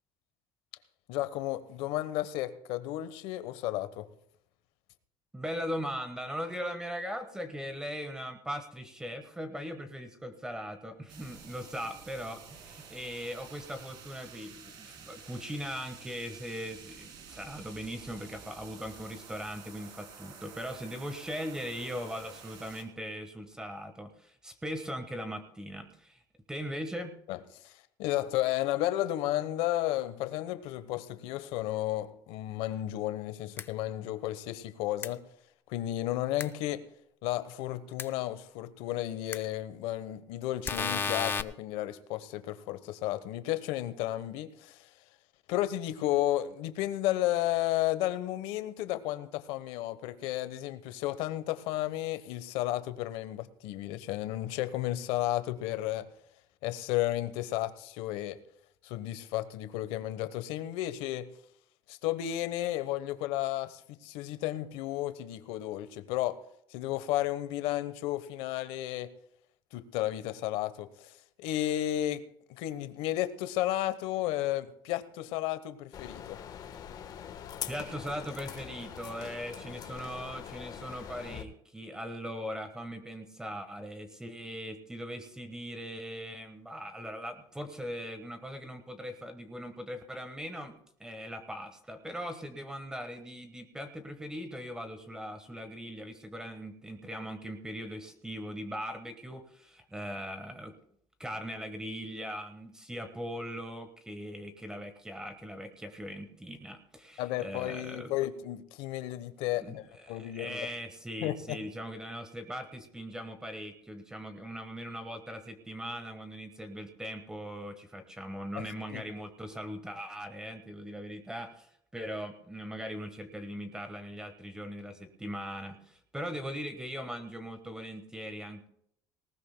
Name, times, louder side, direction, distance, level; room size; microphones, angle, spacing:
voice 1, 1.1-4.1 27.3-35.2 35.7-36.8 37.2-44.9 45.5-56.1 56.6-58.4 58.8-61.3 61.9-66.4 66.7-69.1 69.7-76.4 107.2-110.7 111.2-111.6 118.5-119.0, left 14 dB, 85° left, 1.0 m, -33 dB
voice 2, 5.3-26.2 26.5-27.2 77.7-100.7 101.2-108.1 109.6-109.8 110.0-128.7, equal, 5° right, 1.3 m, -40 dB
sound 1, 11.1-22.8, right 6 dB, 55° right, 3.1 m, -50 dB
sound 2, 33.6-33.7 35.0-35.1 36.4-36.5 38.0-38.1 39.3-39.4 40.7-41.4, left 6 dB, 25° left, 0.5 m, -31 dB
sound 3, 75.9-81.4, left 9 dB, 45° left, 1.2 m, -43 dB
19.0 x 19.0 x 2.2 m
cardioid pair, 145°, 9 cm